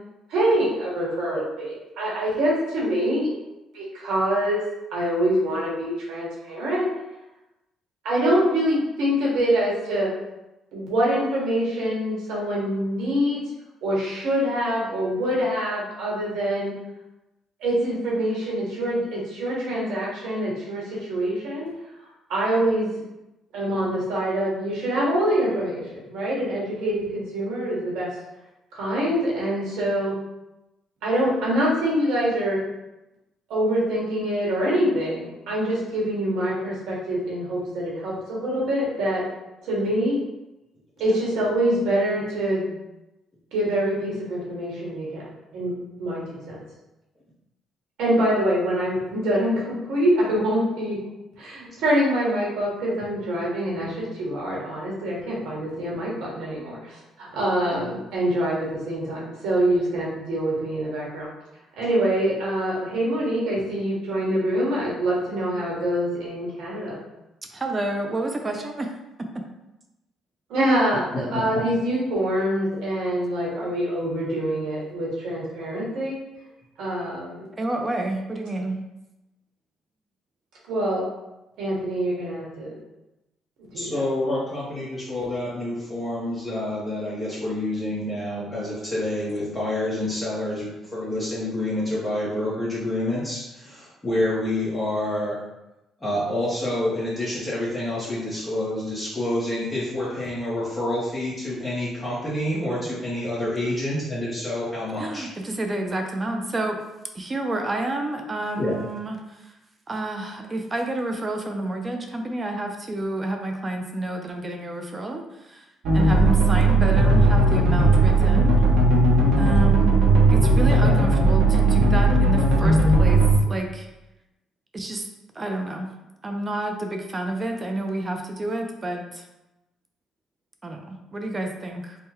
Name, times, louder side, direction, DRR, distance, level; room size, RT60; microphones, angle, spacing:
voice 1, 0.3-3.3 3.7-4.6 4.9-6.9 8.0-10.1 10.7-13.4 13.8-16.7 17.6-21.7 22.3-22.9 23.5-28.1 28.7-30.1 31.0-32.6 33.5-39.2 39.6-40.2 41.0-42.7 43.5-45.7 46.0-46.2 46.5-46.6 48.0-51.0 51.4-61.3 61.8-67.0 70.5-76.2 76.8-77.5 80.7-81.0 81.6-82.8 83.7-84.0, right 1 dB, 85° right, -4 dB, 1.4 m, -25 dB
voice 2, 67.5-68.9 69.2-69.3 77.6-78.8 89.5-89.6 102.5-102.9 105.0-106.8 107.1-109.5 109.9-115.7 115.9-118.6 119.4-123.2 123.5-123.9 124.7-125.1 125.4-125.9 126.2-129.2 130.6-132.0, right 2 dB, 20° right, 3 dB, 0.4 m, -29 dB
voice 3, 83.7-95.4 96.0-105.3 108.6-108.8 120.7-121.0, left 1 dB, 15° left, -8 dB, 0.9 m, -28 dB
sound 1, 115.8-123.3, right 2 dB, 60° right, 0.9 m, -17 dB
3.6 x 2.1 x 4.2 m, 0.96 s
cardioid pair, 135°, 0 cm